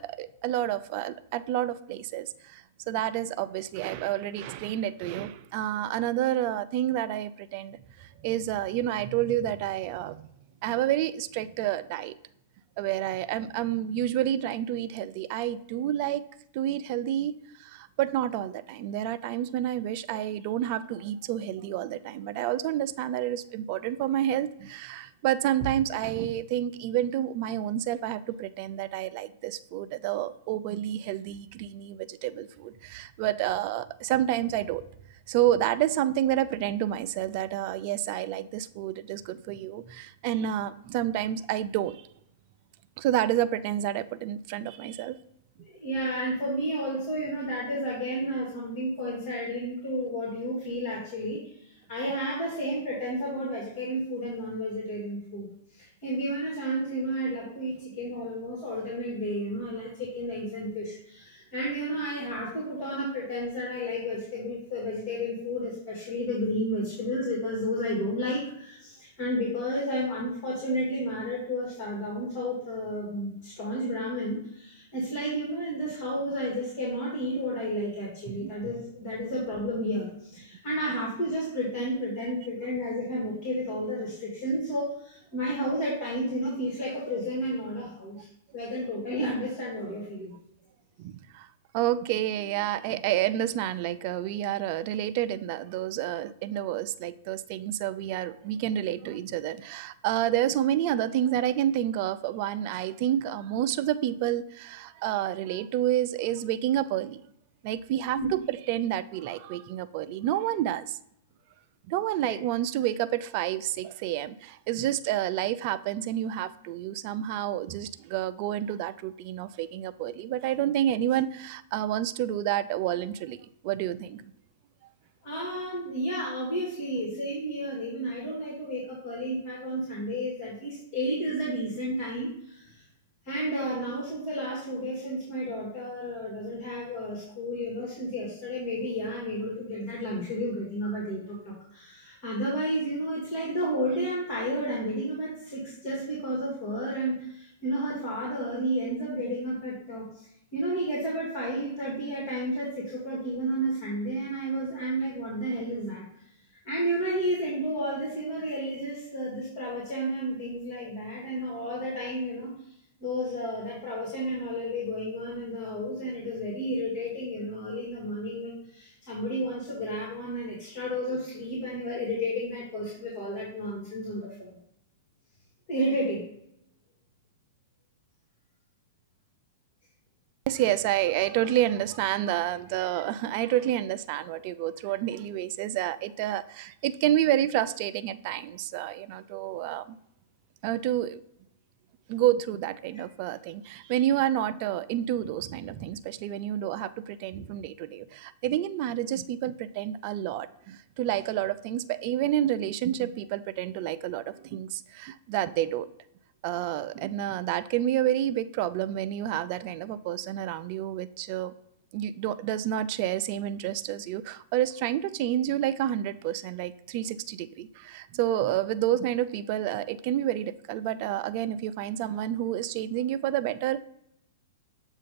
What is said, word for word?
a lot of uh, at a lot of places. So that is obviously I've already explained it to you. Uh, another uh, thing that I pretend is, uh, you know I told you that I uh, I have a very strict uh, diet where I am I'm usually trying to eat healthy. I do like to eat healthy, but not all the time. There are times when I wish I don't have to eat so healthy all the time, but I also understand that it is important for my health. But sometimes I think, even to my own self, I have to pretend that I like this food, the overly healthy, greeny vegetable food. But uh, sometimes I don't. So that is something that I pretend to myself, that uh, yes, I like this food, it is good for you. And uh, sometimes I don't. So that is a pretense that I put in front of myself. Yeah, and for me also, you know, that is again uh, something coinciding to what you feel actually. I have the same pretense about vegetarian food and non-vegetarian food. If given a chance, you know, I'd love to eat chicken almost alternate day. You know, I like chicken, eggs, and fish. And you know, I have to put on a pretense that I like vegetable vegetarian food, especially the green vegetables, because those I don't like. And because I'm unfortunately married to a sou- down south um, staunch Brahmin, it's like, you know, in this house, I just cannot eat what I like actually. That is that is a problem here. And I have to just pretend, pretend, pretend as if I'm okay with all the restrictions. So my house at times, you know, feels like a prison and not a house. So I can totally understand what you're feeling. Okay, yeah, I, I understand. Like uh, we are uh, related in the, those uh, endeavors, like those things. Uh, we are we can relate to each other. Uh, there are so many other things that I can think of. One, I think uh, most of the people uh, relate to is is waking up early. Like we have to pretend that we like waking up early. No one does. No one like wants to wake up at five six a.m. It's just uh, life happens and you have to you somehow just uh, go into that routine of waking up early. But I don't think anyone uh, wants to do that voluntarily. What do you think? Um, yeah, obviously, same here. Even I don't like to wake up early. In fact, on Sundays, at least eight is a decent time. And uh, now, since the last two days, since my daughter uh, doesn't have uh, school, you know, since yesterday, maybe, yeah, I'm able to get that luxury of getting up at eight o'clock. Otherwise, you know, it's like the whole day I'm tired. I'm getting up at six just because of her. And, you know, her father, he ends up getting up at, uh, you know, he gets up at five thirty, at times at six o'clock, even on a Sunday. And I was, I'm like, what the hell is that? And you know, he is into all this, you know, religious, uh, this pravachana and things like that. And all the time, you know, those uh, that pravachan and all will be going on in the house, and it is very irritating, you know, early in the morning when somebody wants to grab on an extra dose of sleep and you are irritating that person with all that nonsense on the phone. Irritating. Yes, yes, I, I totally understand the, the I totally understand what you go through on daily basis. Uh, it uh, it can be very frustrating at times, uh, you know, to um, uh, to go through that kind of uh, thing when you are not uh, into those kind of things, especially when you do have to pretend from day to day. I think in marriages people pretend a lot to like a lot of things, but even in relationship people pretend to like a lot of things that they don't. Uh, and uh, that can be a very big problem when you have that kind of a person around you which uh, you don't, does not share same interest as you, or is trying to change you like a hundred percent, like three sixty degree. So uh, with those kind of people uh, it can be very difficult. But uh, again, if you find someone who is changing you for the better,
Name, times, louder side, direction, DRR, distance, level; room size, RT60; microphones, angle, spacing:
voice 1, 0.0-10.2 10.6-12.1 12.8-16.3 16.5-34.9 35.3-42.1 43.0-45.2 78.3-78.5 91.0-91.5 91.7-107.2 107.6-111.0 111.9-123.4 123.6-124.3 180.5-190.0 190.6-191.2 192.1-205.9 206.4-211.5 211.9-223.8, right 12 dB, 50° right, 14 dB, 0.4 m, -29 dB
voice 2, 45.6-55.5 55.7-88.3 88.5-90.3 108.1-108.3 112.2-112.4 125.2-132.8 133.2-156.0 156.7-162.5 163.0-174.6 175.7-176.2, equal, 45° left, -3 dB, 2.3 m, -32 dB
7.5 x 2.7 x 5.2 m, 0.76 s
hypercardioid pair, 115°, 0 cm